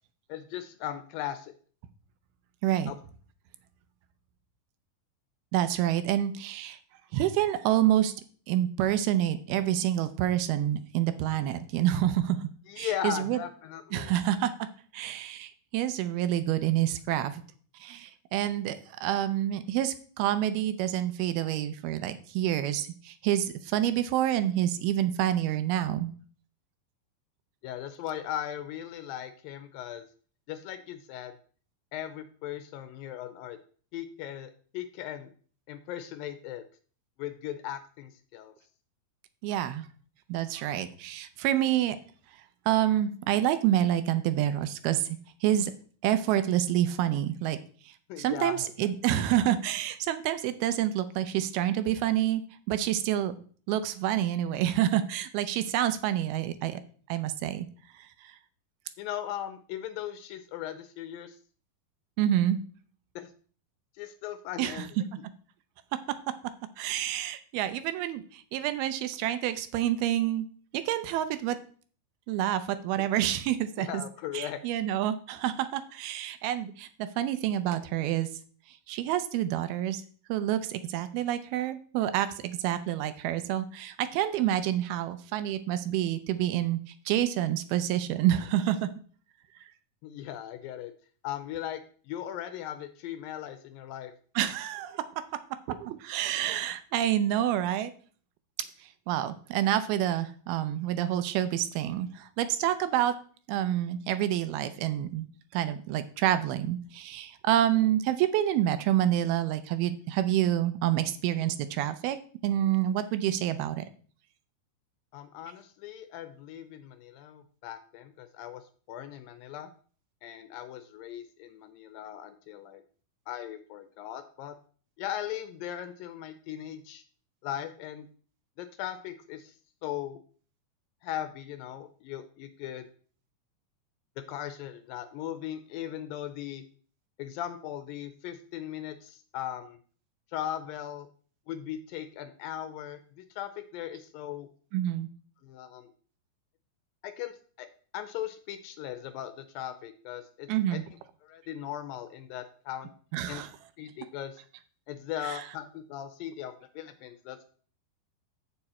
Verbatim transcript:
It's just um classic. Right. Oh, That's right. And he can almost impersonate every single person in the planet, you know. he's yeah, re- definitely. he's really good in his craft. And um, his comedy doesn't fade away for like years. He's funny before and he's even funnier now. Yeah, that's why I really like him because just like you said, every person here on earth he can he can impersonate it with good acting skills. Yeah, that's right. For me, um, I like Melay Cantiveros because he's effortlessly funny. Like Yeah, sometimes it, sometimes it doesn't look like she's trying to be funny, but she still looks funny anyway. Like she sounds funny. I, I, I must say. you know, um, even though she's already serious, Mm-hmm. she's still funny anyway. Yeah, even when even when she's trying to explain thing, you can't help it but laugh at whatever she Yeah, says, correct. you know. And the funny thing about her is she has two daughters who looks exactly like her, who acts exactly like her. So I can't imagine how funny it must be to be in Jason's position. Yeah, I get it. Um, you like you already have the three Melies in your life. I know, right? Well, enough with the um, with the whole showbiz thing. Let's talk about um, everyday life and kind of like traveling. Um, have you been in Metro Manila? Like, have you have you um, experienced the traffic? And what would you say about it? Um, honestly, I've lived in Manila back then because I was born in Manila and I was raised in Manila until like I forgot. But yeah, I lived there until my teenage life, and the traffic is so heavy. You know, you you could the cars are not moving, even though the example the fifteen minutes um travel would be take an hour. The traffic there is so Hmm. um I can I, I'm so speechless about the traffic because it's I think Hmm. it's already normal in that town in our city because it's the capital city of the Philippines. That's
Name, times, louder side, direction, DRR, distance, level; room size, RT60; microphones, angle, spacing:
voice 1, 0.3-1.5 2.9-3.0 12.7-14.1 27.6-30.1 30.5-31.3 31.9-33.6 33.9-35.3 35.7-36.6 37.2-38.5 48.1-48.9 59.0-61.4 63.2-63.3 64.0-65.1 73.0-73.1 73.8-74.6 90.0-90.9 91.2-94.1 115.1-119.7 120.2-122.8 123.3-124.6 125.0-127.0 127.4-128.1 128.6-129.6 129.8-130.2 131.0-132.8 134.3-136.6 137.2-139.8 140.3-141.1 141.5-144.5 145.4-145.9 147.0-147.7 147.9-150.8 151.2-152.9 153.3-153.4 153.8-154.4 154.9-157.4, left 11 dB, 80° left, 10 dB, 2.2 m, -38 dB
voice 2, 5.5-6.8 7.1-8.1 8.5-12.4 12.8-13.4 13.9-14.5 14.9-17.4 17.8-26.1 39.4-39.8 40.3-42.0 42.7-45.7 46.0-47.6 48.2-52.4 52.7-53.3 53.7-56.8 57.1-57.7 62.2-62.6 64.6-64.8 66.8-70.5 70.9-71.6 72.3-73.9 74.4-76.9 77.2-78.3 78.9-80.0 80.3-86.8 87.1-88.9 94.4-95.0 95.7-97.9 99.1-103.1 103.5-105.3 105.5-112.2 112.4-113.8 144.7-145.1 150.5-150.8 153.1-153.5, right 12 dB, 85° right, 11 dB, 2.6 m, -28 dB
8.1 x 6.9 x 4.2 m, 0.43 s
omnidirectional pair, 4.4 m